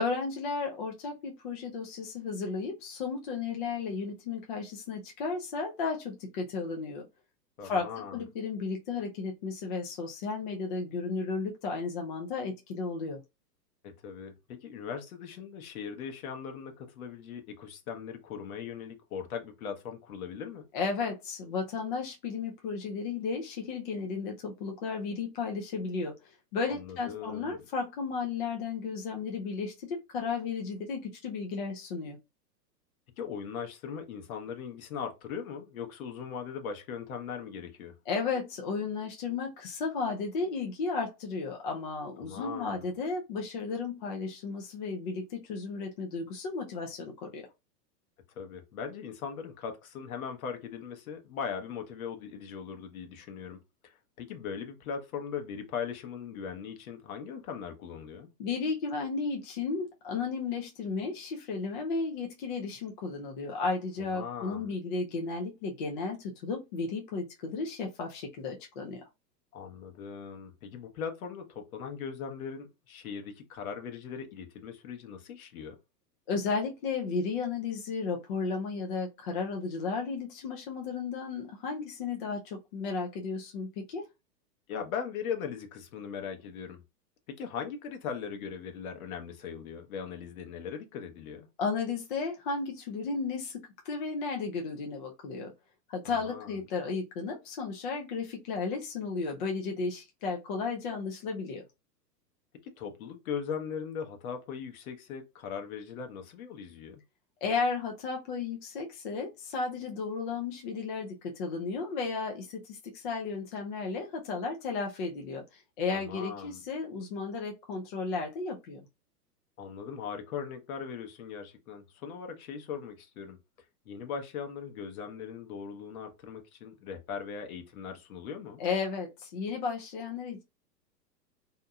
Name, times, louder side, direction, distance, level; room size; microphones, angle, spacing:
voice 1, 0.0-7.1 7.6-13.2 20.7-32.2 38.1-47.5 58.4-69.1 76.3-84.1 91.6-95.5 95.9-101.6 107.4-118.8 128.6-130.4, left 4 dB, 35° left, 0.4 m, -34 dB
voice 2, 7.6-8.2 13.8-20.7 26.7-27.6 33.2-37.9 42.2-42.9 48.4-53.6 53.8-58.3 64.0-64.7 69.5-75.7 84.7-86.8 87.4-91.5 96.0-96.6 102.8-107.0 115.9-116.6 119.6-123.4 123.8-128.6, left 7 dB, 55° left, 1.0 m, -39 dB
2.7 x 2.6 x 2.3 m
hypercardioid pair, 120°, 49 cm